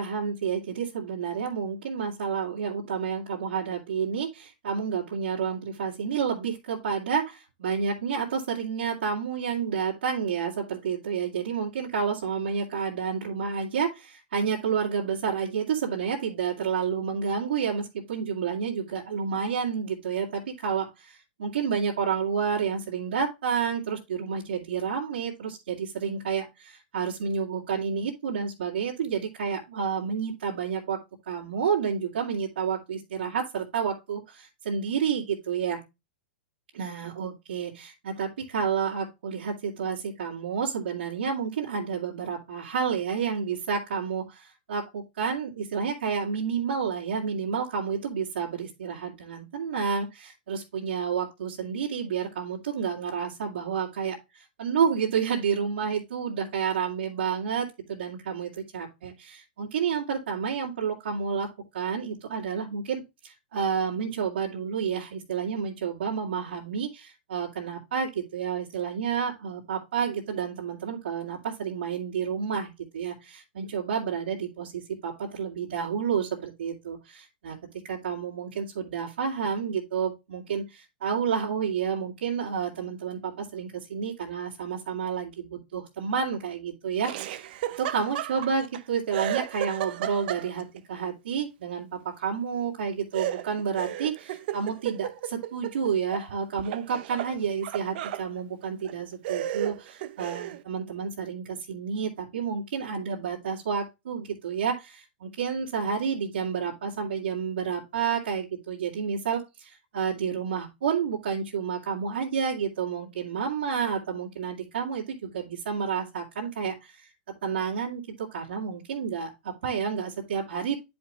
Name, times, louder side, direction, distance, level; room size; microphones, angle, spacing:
voice 1, 0.0-31.0 31.3-35.8 36.7-77.6 77.8-87.5 87.8-117.1 117.4-120.8, right 6 dB, 80° right, 2.4 m, -30 dB
Laughter, 87.0-88.8 89.1-90.8 93.1-96.3 96.6-98.3 98.8-98.9 99.2-100.6, right 12 dB, 60° right, 0.8 m, -34 dB
10.0 x 5.3 x 3.0 m
hypercardioid pair, 120°, 6 cm